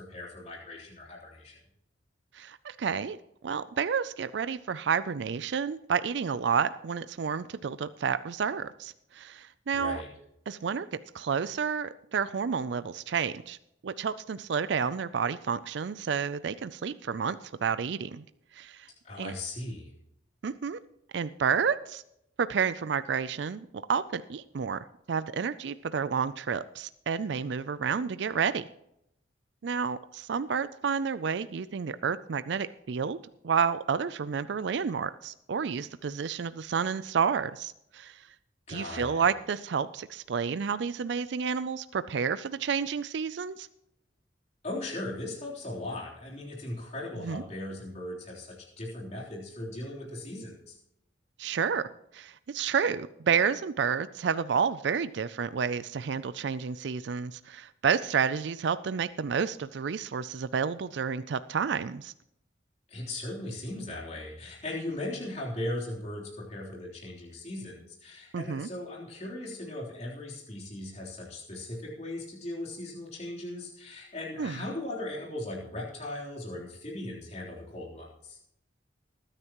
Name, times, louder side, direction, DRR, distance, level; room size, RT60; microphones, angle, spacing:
voice 1, 0.1-1.6 9.7-10.1 19.0-19.9 38.7-39.2 44.6-50.8 62.9-78.4, left 1 dB, 35° left, -4 dB, 3.6 m, -38 dB
voice 2, 2.3-3.2 3.4-10.0 10.5-10.9 11.1-13.6 13.8-18.2 18.5-18.9 19.2-19.3 20.4-20.8 21.1-22.0 22.4-24.8 25.1-28.6 29.6-33.2 33.4-38.3 38.7-43.7 47.2-47.4 51.4-51.8 52.1-62.1 68.3-68.7 74.4-74.6, right 6 dB, 70° right, 14 dB, 0.4 m, -30 dB
20.5 x 9.9 x 3.0 m, 0.78 s
head